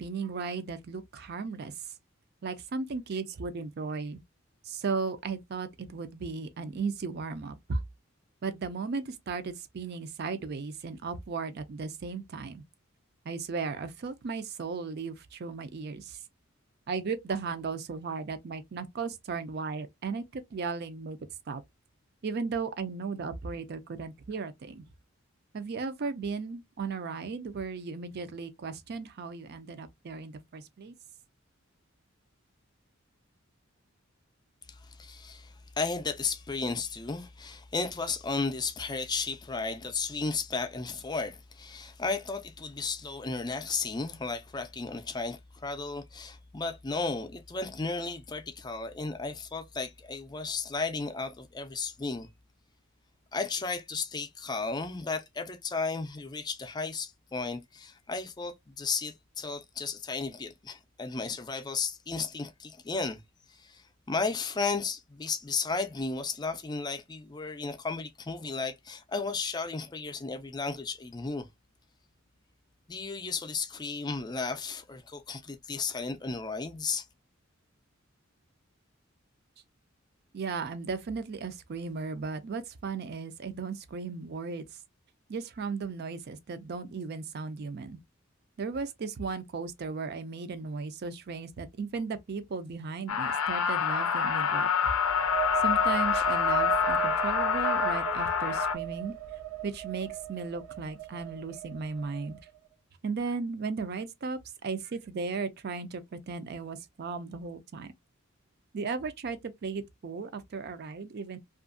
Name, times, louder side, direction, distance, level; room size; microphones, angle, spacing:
voice 1, 0.0-1.7 2.4-4.2 4.6-7.8 8.4-12.6 13.3-16.2 16.9-21.2 21.5-21.6 22.2-24.8 25.5-31.0 80.3-84.6 85.3-88.0 88.6-94.9 95.6-99.1 99.6-102.4 103.0-107.9 108.7-111.4, right 4 dB, 50° right, 0.4 m, -36 dB
voice 2, 34.7-52.3 53.3-63.2 63.5-71.5 72.9-77.0, left 4 dB, 20° left, 0.4 m, -34 dB
sound 1, 93.1-98.7, left 7 dB, 85° left, 0.5 m, -27 dB
sound 2, 94.9-102.5, right 16 dB, 90° right, 0.7 m, -36 dB
2.7 x 2.4 x 2.5 m
head